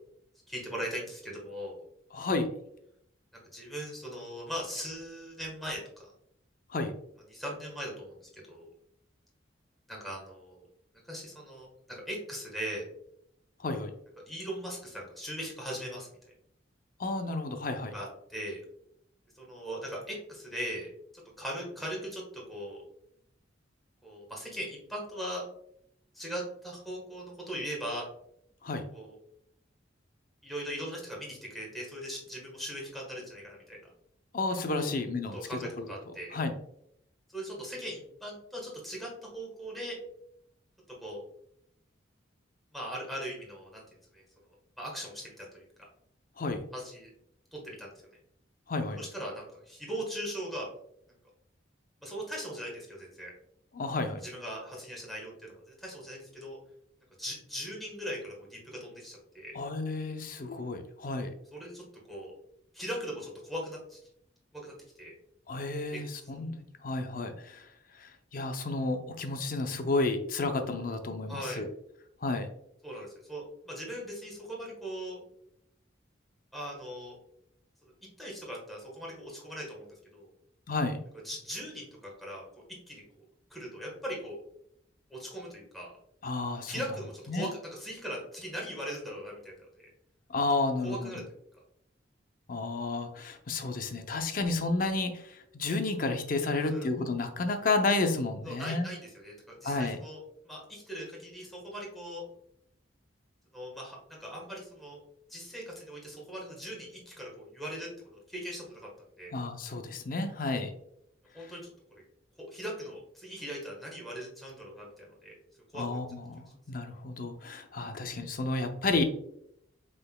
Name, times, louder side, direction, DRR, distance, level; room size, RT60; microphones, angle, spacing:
voice 1, 0.5-1.8 3.5-6.1 7.3-8.7 9.9-10.7 11.1-12.9 14.3-16.1 17.9-18.6 19.3-20.9 21.4-22.8 24.0-25.4 26.1-28.0 28.9-29.1 30.4-33.8 34.8-34.9 35.3-36.3 37.3-40.0 40.9-41.2 42.7-43.8 44.1-44.2 44.8-45.7 46.7-47.1 47.5-47.9 49.0-50.7 52.0-53.3 54.2-56.6 57.2-59.5 61.5-62.3 62.7-64.0 64.5-65.1 65.9-66.3 71.3-71.7 72.8-75.2 76.5-77.2 78.2-80.3 81.2-82.4 82.9-83.0 83.5-84.4 85.1-85.9 86.7-89.6 90.8-91.2 96.5-96.9 98.4-100.2 100.4-102.2 103.5-105.0 105.3-108.8 109.2-109.4 111.3-111.7 112.5-115.3 115.7-115.8, equal, ahead, -3 dB, 1.4 m, -40 dB
voice 2, 2.1-2.5 6.7-6.9 13.6-13.9 17.0-17.9 28.6-28.8 34.3-35.9 36.3-36.5 46.4-46.6 48.7-49.0 53.7-54.2 59.5-61.3 65.5-67.7 68.0-71.7 72.2-72.5 80.7-81.0 86.2-86.8 87.3-87.5 90.3-91.3 92.5-98.9 99.6-100.0 109.3-110.7 115.7-119.0, left 3 dB, 45° left, 6 dB, 0.5 m, -31 dB
5.5 x 3.8 x 2.2 m, 0.74 s
head